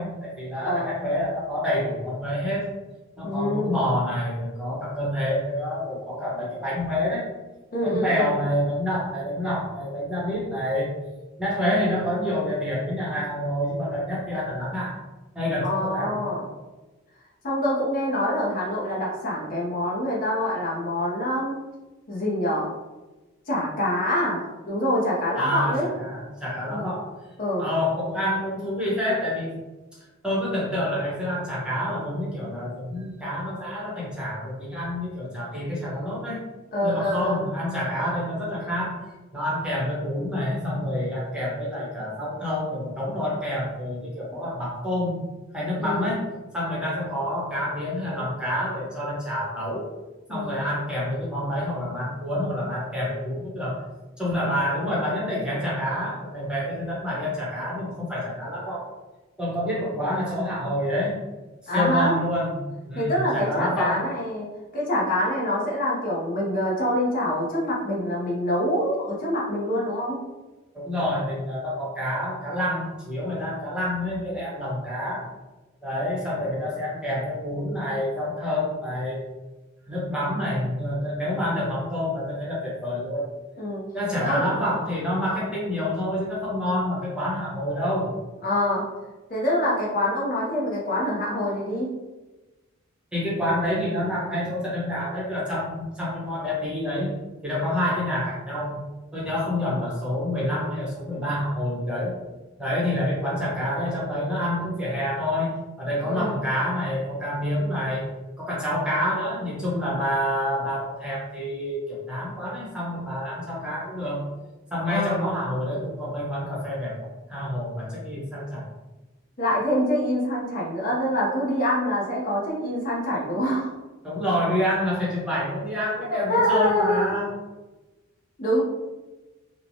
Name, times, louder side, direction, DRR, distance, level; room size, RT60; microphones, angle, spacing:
voice 1, 0.0-2.6 3.2-7.2 7.8-10.9 11.4-14.9 15.3-16.4 25.3-27.1 27.6-29.6 30.2-36.4 36.8-39.0 39.3-45.2 45.5-46.3 46.5-49.9 50.3-53.8 54.2-58.8 59.4-61.2 61.6-64.0 70.7-75.3 75.8-79.2 79.9-83.2 83.9-88.1 93.1-97.1 97.4-98.8 99.1-102.1 102.6-108.1 108.4-114.2 114.7-118.7 124.0-127.3, left 1 dB, 5° right, -7 dB, 0.8 m, -27 dB
voice 2, 0.6-0.9 3.2-3.8 7.7-8.3 15.6-16.5 17.4-21.6 22.1-22.7 23.5-25.9 26.7-26.9 27.4-27.6 36.7-37.5 45.8-46.1 50.3-50.6 61.7-62.2 62.9-64.5 64.7-70.2 83.6-83.8 84.2-84.5 88.4-88.9 89.3-91.9 106.0-106.4 114.8-115.2 119.4-123.7 126.1-127.1 128.4-128.6, left 1 dB, 40° left, -5 dB, 0.6 m, -25 dB
3.0 x 2.1 x 2.6 m, 1.1 s
head